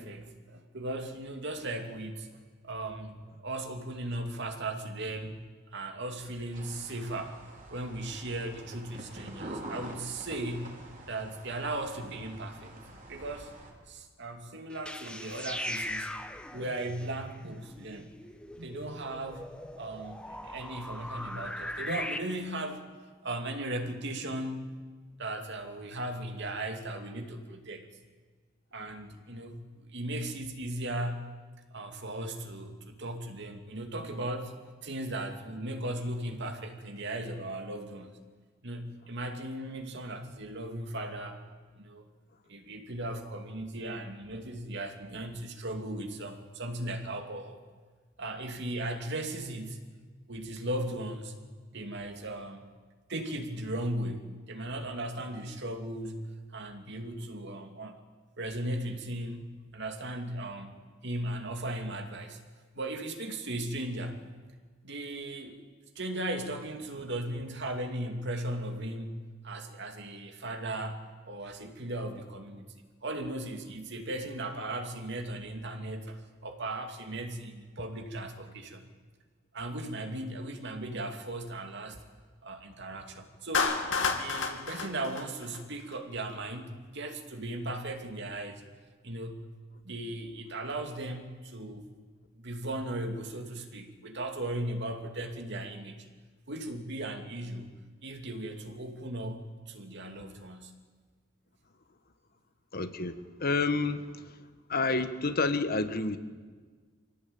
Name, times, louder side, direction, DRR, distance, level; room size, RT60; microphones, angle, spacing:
voice 1, 0.0-2.3 2.6-5.4 5.7-7.4 7.7-10.7 11.1-12.7 13.1-13.5 13.9-16.1 16.5-18.1 18.6-19.5 19.8-22.9 23.2-24.8 25.2-27.9 28.7-31.3 31.7-34.6 34.8-38.2 38.6-41.4 41.7-42.1 42.5-47.6 48.2-49.8 50.3-51.3 51.7-52.6 53.1-56.2 56.5-58.0 58.4-60.8 61.0-62.4 62.7-64.2 64.8-65.6 66.0-72.7 73.0-78.9 79.5-82.0 82.4-83.7 84.1-88.6 89.0-89.4 89.8-91.8 92.3-96.1 96.5-97.7 98.0-100.7, right 1 dB, 60° right, 5 dB, 2.5 m, -37 dB
sound 1, 6.5-13.7, right 1 dB, 40° right, 3.9 m, -46 dB
sound 2, 14.7-22.2, left 1 dB, 5° left, 1.3 m, -40 dB
Clapping, 83.5-85.9, left 4 dB, 65° left, 2.6 m, -30 dB
voice 2, 102.7-104.2 104.7-106.2, left 3 dB, 50° left, 10 dB, 1.4 m, -29 dB
25.0 x 17.0 x 8.8 m, 1.5 s
head